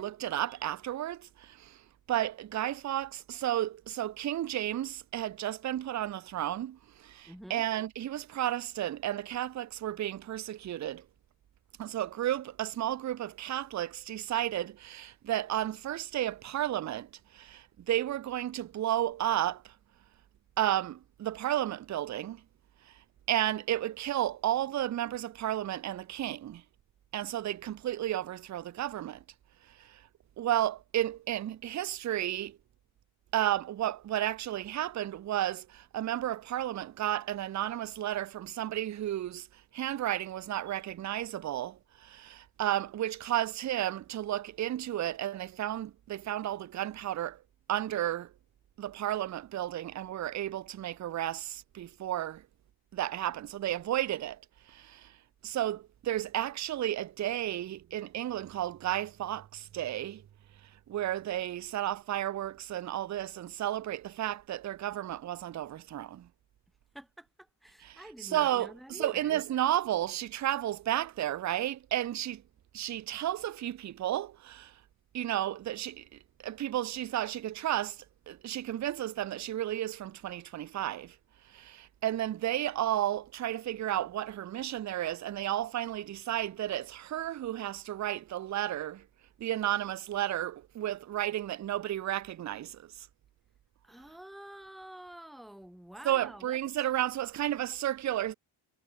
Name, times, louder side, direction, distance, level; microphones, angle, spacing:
voice 1, 0.0-1.8 2.1-11.1 11.8-19.7 20.6-22.4 22.9-23.0 23.3-26.6 27.1-29.2 29.7-30.0 30.4-32.6 33.3-47.4 47.7-48.3 48.8-52.5 52.9-54.4 54.7-55.2 55.4-60.2 60.9-66.3 67.8-72.4 72.7-74.7 75.1-81.2 81.5-89.0 89.4-93.1 96.0-98.3, right 12 dB, 40° right, 0.4 m, -33 dB
voice 2, 7.2-7.7 66.9-69.4 93.8-96.6, right 1 dB, ahead, 1.1 m, -48 dB
cardioid pair, 80°, 48 cm